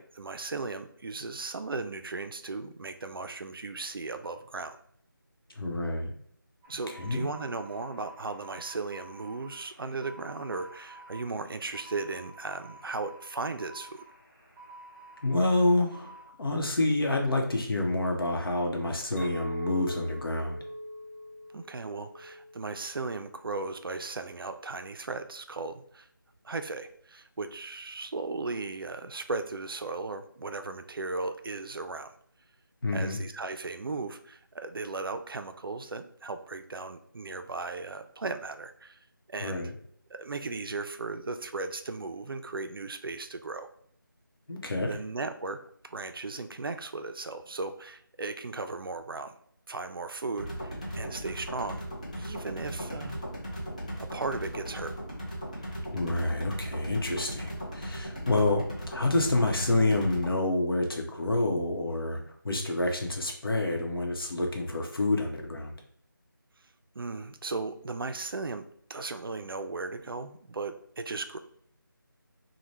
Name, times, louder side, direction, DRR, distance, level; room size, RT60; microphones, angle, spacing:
voice 1, 0.0-4.8 6.7-14.0 21.5-26.1 26.4-32.1 32.9-39.0 39.3-39.7 40.1-43.7 44.8-45.6 45.8-49.3 49.7-51.8 52.2-53.2 54.0-54.9 66.9-71.4, right 3 dB, 80° right, 9 dB, 0.4 m, -36 dB
voice 2, 5.6-6.1 6.9-7.3 15.2-16.1 16.4-20.6 32.8-33.2 39.4-39.8 44.5-44.9 55.9-65.8, left 2 dB, 80° left, 1 dB, 0.8 m, -28 dB
sound 1, 6.6-16.2, right 2 dB, 15° right, 0.9 m, -51 dB
Chink clink, 19.2-23.7, equal, 35° left, 1.0 m, -41 dB
sound 2, 50.4-60.3, equal, 20° left, 0.6 m, -37 dB
2.8 x 2.2 x 3.1 m, 0.65 s
figure-of-eight pair, 170°, 12 cm